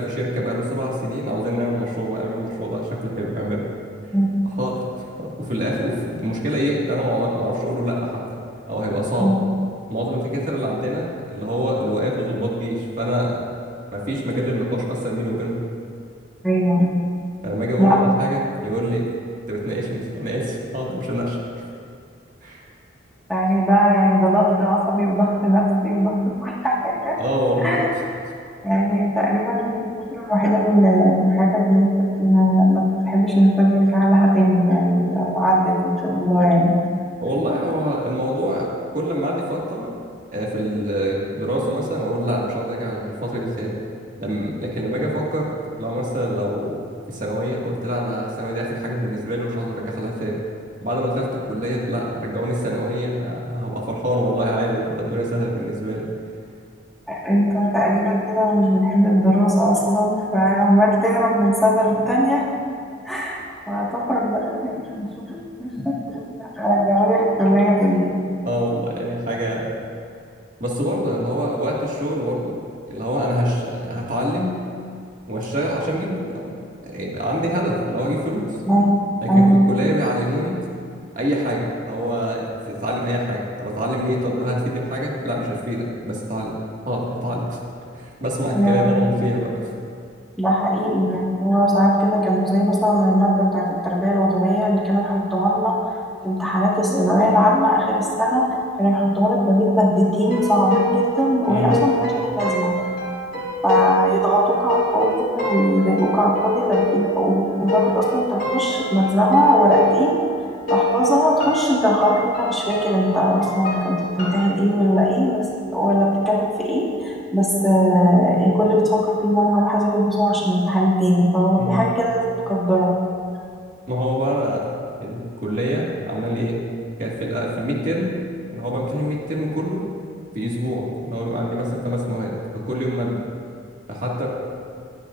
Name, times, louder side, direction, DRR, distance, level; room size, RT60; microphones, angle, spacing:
voice 1, 0.0-3.6 4.6-4.8 5.2-8.4 8.7-9.3 9.9-13.5 13.9-15.6 17.4-19.0 19.5-21.6 22.4-22.6 27.2-28.1 37.2-38.7 38.9-39.9 40.3-43.7 44.2-45.5 45.8-46.8 47.1-50.4 50.8-56.1 68.4-69.7 70.6-72.6 72.9-74.6 75.3-76.5 76.8-78.5 79.2-80.6 81.1-86.6 86.8-87.6 87.9-89.7 101.5-101.8 121.6-121.8 123.9-124.6 125.0-126.6 127.0-128.2 128.5-129.8 130.3-133.2 133.9-134.3, equal, 45° right, -3 dB, 1.8 m, -25 dB
voice 2, 16.4-16.9 17.8-18.0 23.3-27.2 27.6-27.9 28.6-36.7 57.1-62.4 63.0-63.4 63.7-68.2 78.7-79.0 79.3-79.6 88.5-88.9 90.4-95.8 96.2-98.4 98.8-102.7 103.6-110.2 110.7-115.4 115.7-122.9, equal, ahead, -7 dB, 1.6 m, -19 dB
sound 1, 100.2-110.4 110.7-114.5, equal, 45° left, 2.9 m, -25 dB
22.0 x 10.0 x 2.5 m, 2.2 s
head